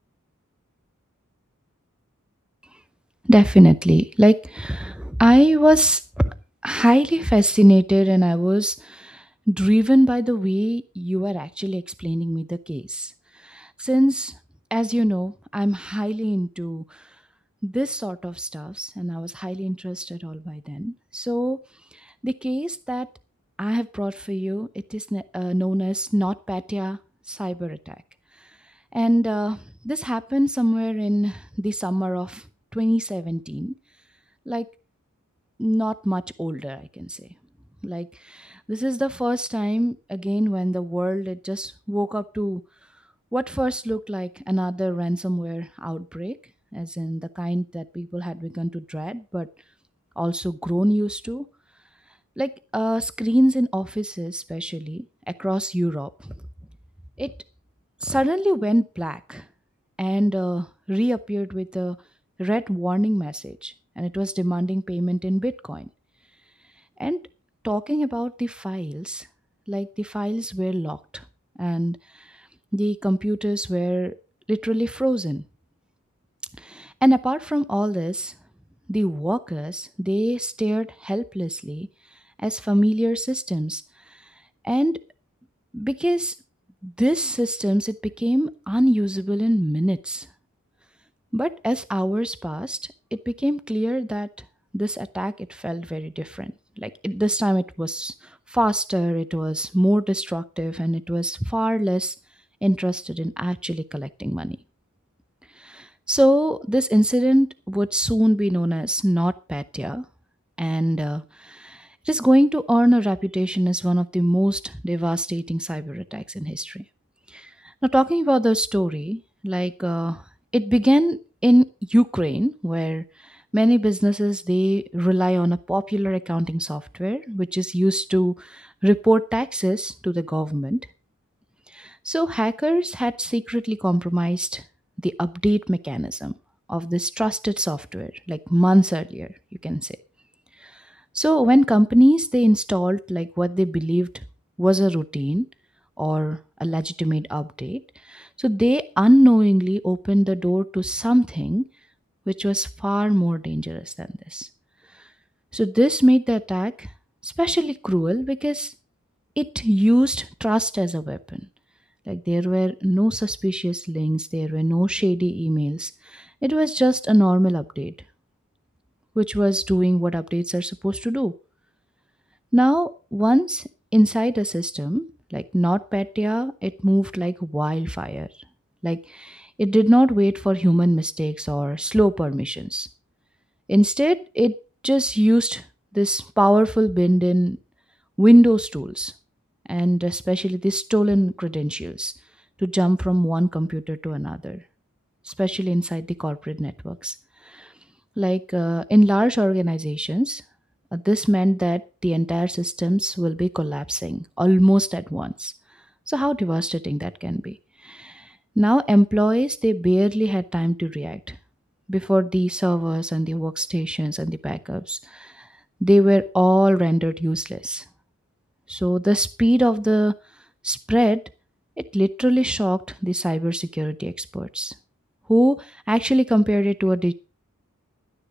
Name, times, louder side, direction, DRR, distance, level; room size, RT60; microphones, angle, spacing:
voice 1, 3.2-6.3 6.6-9.2 9.5-13.1 13.5-14.3 14.7-16.8 17.6-21.6 22.2-23.1 23.6-27.0 27.3-27.9 28.9-29.6 29.8-32.4 32.7-33.7 34.5-34.6 35.6-37.2 37.8-38.1 38.7-42.6 43.3-46.4 46.7-49.5 50.2-51.4 52.4-55.0 55.4-56.1 57.2-57.3 58.0-59.4 60.0-62.0 62.4-65.9 67.0-67.2 67.6-69.2 69.7-71.0 71.6-72.0 72.7-74.1 74.5-75.4 76.7-78.3 78.9-81.9 82.4-83.8 84.6-84.9 85.7-86.3 86.8-90.3 91.3-92.8 93.3-94.3 94.7-95.3 95.6-96.5 96.8-98.1 98.5-102.1 102.6-104.6 105.7-110.0 110.6-111.2 111.5-111.8 112.1-116.8 117.9-120.2 120.5-121.7 121.9-123.0 123.5-130.8 131.8-134.6 135.0-136.3 136.7-139.3 139.6-139.8 141.1-144.1 144.6-145.5 146.0-147.8 148.1-151.6 152.3-154.5 155.5-156.9 157.2-158.7 159.4-161.4 162.1-167.9 169.2-171.3 172.5-173.6 173.9-175.1 175.3-178.3 178.8-182.9 183.7-184.5 184.8-185.6 185.9-187.6 188.2-189.1 189.7-192.1 192.6-194.6 195.3-197.1 197.6-197.7 198.2-200.4 200.9-205.5 206.1-207.6 207.9-208.1 208.6-211.4 211.9-215.3 215.8-217.8 218.7-220.1 220.6-221.2 221.9-224.7 225.3-225.6 225.9-227.1, equal, 5° right, 14 dB, 0.6 m, -22 dB
12.0 x 9.9 x 5.0 m, 0.33 s
head